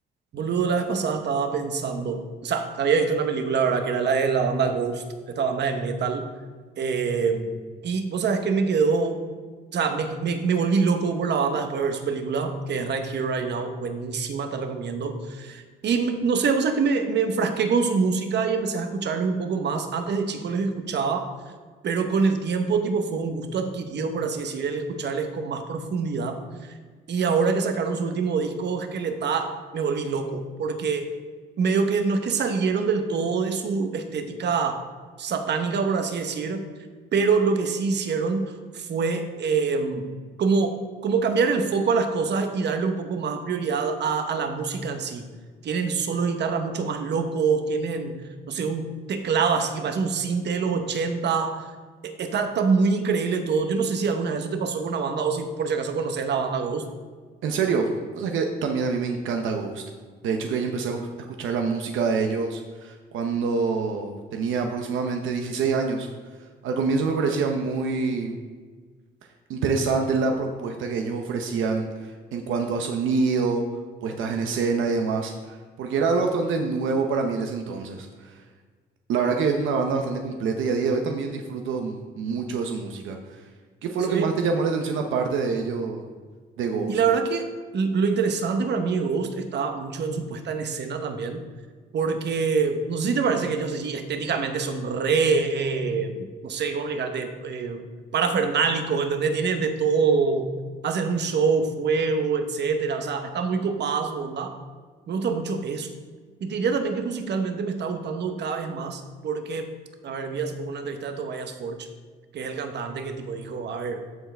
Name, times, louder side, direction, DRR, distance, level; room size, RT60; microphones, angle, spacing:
voice 1, 0.3-6.3 6.8-7.5 7.8-9.2 9.7-21.3 21.8-26.7 27.1-31.1 31.6-34.8 35.2-36.6 37.1-40.1 40.4-45.2 45.6-48.2 48.5-51.7 52.0-56.8 84.1-84.3 86.9-91.4 91.9-97.8 98.1-100.5 100.8-104.6 105.1-105.9 106.4-109.7 110.0-111.9 112.3-114.0, right 5 dB, 60° right, 6 dB, 1.0 m, -25 dB
voice 2, 57.4-59.8 60.2-61.1 61.4-66.1 66.6-68.4 69.5-73.6 74.0-78.4 79.1-83.5 83.8-86.0 86.6-87.0, right 4 dB, 80° right, 4 dB, 0.7 m, -26 dB
13.5 x 4.7 x 3.4 m, 1.5 s
cardioid pair, 90°, 20 cm